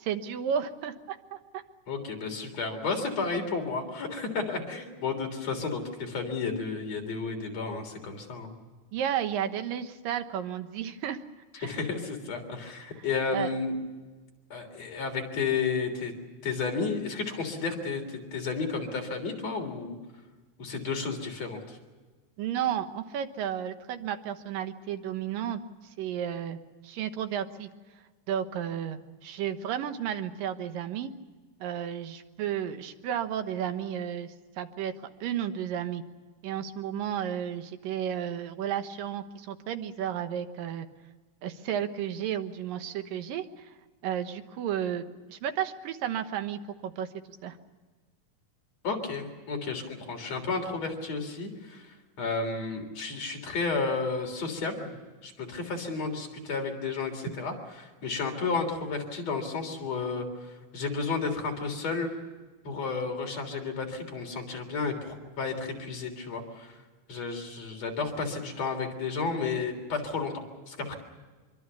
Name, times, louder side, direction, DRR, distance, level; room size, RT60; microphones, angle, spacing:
voice 1, 0.0-1.6 8.9-11.2 11.6-11.8 13.0-13.1 13.3-13.5 22.4-26.6 26.8-27.7 28.3-31.1 31.6-34.9 35.2-36.0 36.4-40.9 41.4-43.7 44.0-47.1 47.4-47.6, right 9 dB, 85° right, 9 dB, 3.0 m, -33 dB
voice 2, 1.9-8.5 11.5-13.7 14.5-16.1 16.4-20.0 20.6-21.8 48.8-54.9 55.2-62.1 62.6-66.7 67.1-71.0, left 4 dB, 50° left, 3 dB, 4.6 m, -32 dB
25.5 x 23.5 x 7.0 m, 1.3 s
omnidirectional pair, 3.8 m